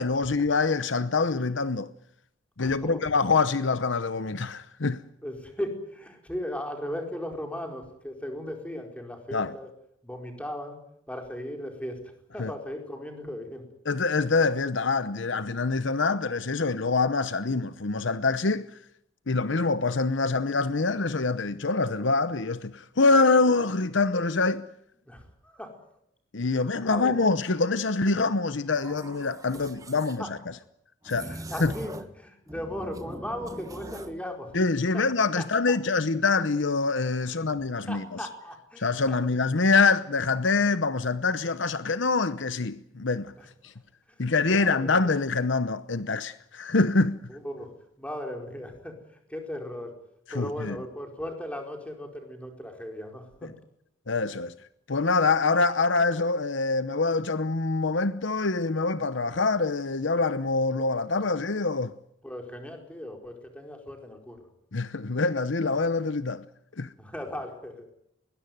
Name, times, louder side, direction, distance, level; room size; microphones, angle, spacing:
voice 1, 0.0-1.9 2.6-5.0 9.3-9.5 12.4-12.5 13.9-18.7 19.3-24.6 26.3-30.4 31.0-31.7 34.5-38.0 38.8-43.3 43.6-43.7 44.2-47.2 50.3-50.8 53.4-53.5 54.1-54.5 54.9-61.9 64.7-66.4 66.8-66.9, left 3 dB, 65° left, 0.9 m, -25 dB
voice 2, 2.6-3.0 5.2-9.7 10.0-10.8 11.1-13.6 25.0-25.7 26.5-27.1 29.5-30.7 31.2-34.5 34.9-35.0 35.4-35.8 37.2-37.4 37.9-39.2 39.6-39.7 43.6-43.7 44.5-45.1 47.3-47.7 48.0-49.0 49.3-49.9 50.3-53.5 62.2-64.5 67.0-67.9, left 1 dB, 5° left, 4.6 m, -37 dB
sound 1, 28.7-30.2 31.0-32.2 32.5-34.2, right 1 dB, 15° right, 1.3 m, -41 dB
21.5 x 20.0 x 9.4 m
head